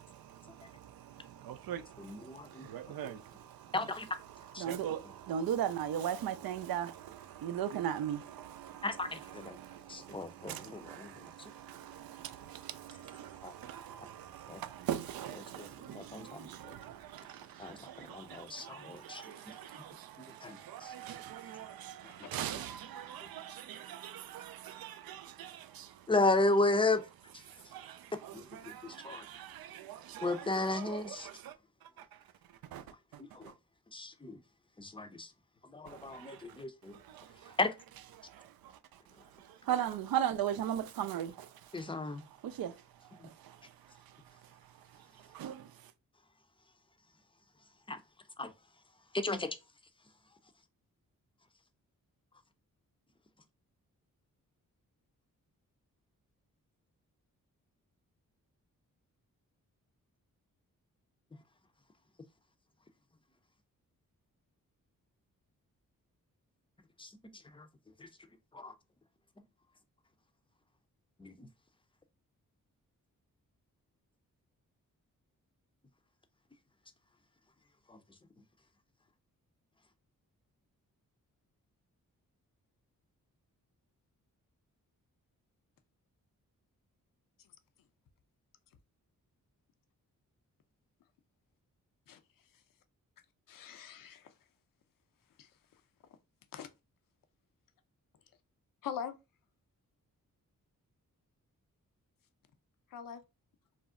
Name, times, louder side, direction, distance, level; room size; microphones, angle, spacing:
voice 1, 0.0-3.8 4.3-26.1 27.5-31.5 32.0-32.1 32.7-32.8 33.1-33.5 35.9-36.6 36.9-37.6 38.2-39.0 39.3-44.2 45.2-45.7, right 10 dB, 70° right, 0.5 m, -40 dB
voice 2, 2.0-2.7 3.7-4.1 4.5-4.6 8.8-9.6 9.9-11.1 13.4-13.5 14.5-14.6 15.6-15.7 15.9-16.4 17.6-19.2 20.4-20.9 26.1-27.0 28.3-29.2 30.2-31.3 33.3-33.5 33.9-34.4 34.8-35.3 35.7-36.9 37.6-37.7 41.7-42.2 47.9-48.0 48.4-48.5 49.2-49.5 67.0-67.1 67.6-67.7 68.5-68.7 71.2-71.5 77.9-78.0, left 2 dB, 15° left, 0.5 m, -34 dB
voice 3, 93.5-94.3 95.4-95.5 96.5-96.7 98.8-99.2 102.9-103.2, left 8 dB, 65° left, 0.6 m, -42 dB
2.5 x 2.0 x 3.5 m
supercardioid pair, 45°, 37 cm